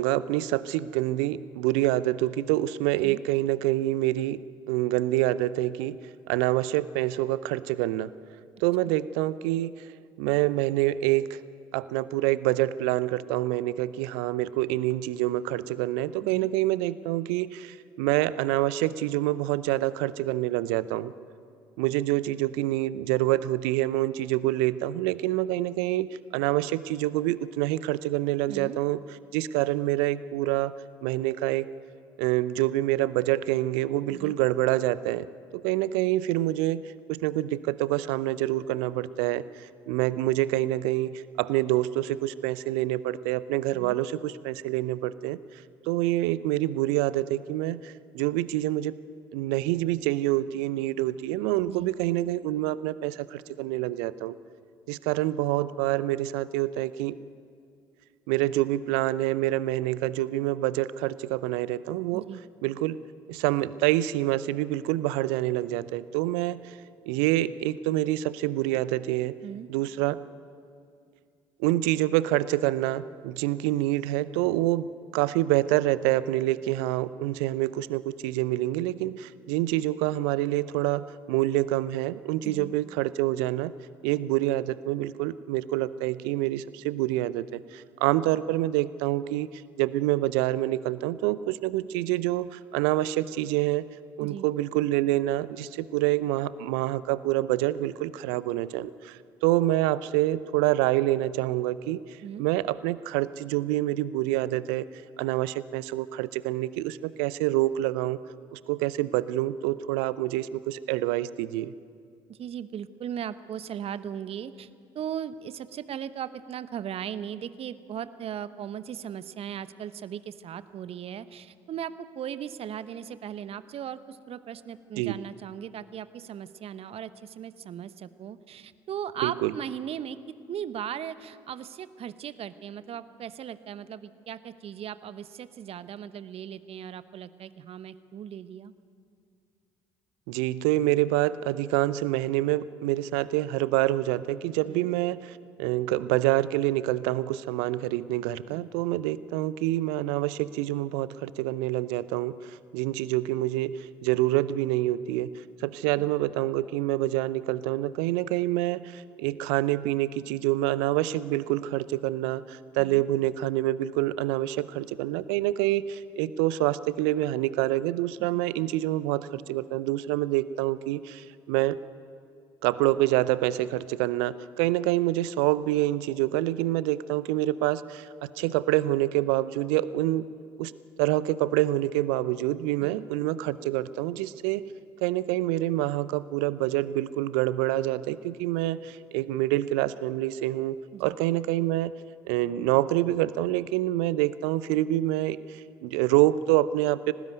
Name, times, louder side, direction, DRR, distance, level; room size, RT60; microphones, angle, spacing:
voice 1, 0.0-4.4 4.7-6.0 6.3-8.1 8.6-9.9 10.2-11.4 11.7-21.1 21.8-29.0 29.3-30.7 31.0-31.7 32.2-35.3 35.5-45.4 45.9-48.9 49.3-54.4 54.9-57.1 58.3-62.3 62.6-63.0 63.3-66.8 67.1-69.4 69.7-70.2 71.6-74.9 75.1-83.7 84.0-93.9 94.2-104.9 105.2-108.2 108.5-111.7 125.0-125.2 129.2-129.5 140.3-155.3 155.6-171.8 172.6-180.3 180.6-180.7 181.0-184.6 185.0-191.9 192.2-197.1, right 16 dB, 70° right, 17 dB, 0.6 m, -26 dB
voice 2, 28.5-28.8 34.1-34.3 43.7-44.0 51.7-51.9 62.1-62.4 69.4-69.7 82.4-82.7 94.2-94.5 102.2-102.5 112.3-114.7 114.9-130.2 130.5-138.7 144.7-144.9 148.5-148.7 156.0-156.1 162.8-163.0 168.2-168.5 182.8-183.1 190.9-191.2, right 9 dB, 50° right, 14 dB, 1.0 m, -38 dB
23.5 x 18.5 x 9.3 m, 2.3 s
figure-of-eight pair, 50°, 13 cm